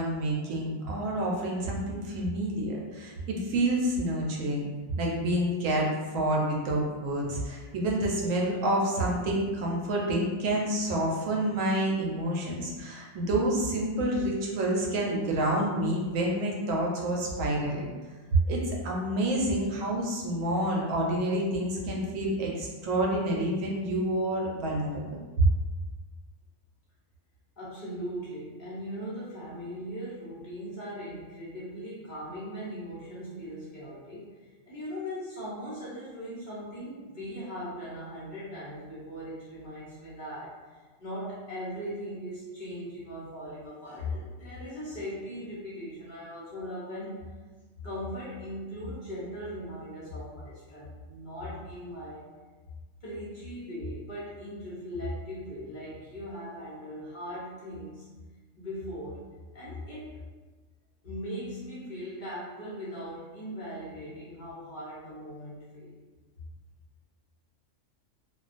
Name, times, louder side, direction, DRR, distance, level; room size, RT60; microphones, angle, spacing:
voice 1, 0.0-4.7 5.0-17.9 18.5-25.5, right 1 dB, 90° right, -2 dB, 1.0 m, -28 dB
voice 2, 27.6-34.3 34.7-40.6 41.0-47.3 47.8-52.3 53.0-58.1 58.6-59.3 59.5-60.2 61.0-65.9, equal, 45° left, -9 dB, 0.7 m, -39 dB
2.3 x 2.2 x 2.4 m, 1.3 s
omnidirectional pair, 1.3 m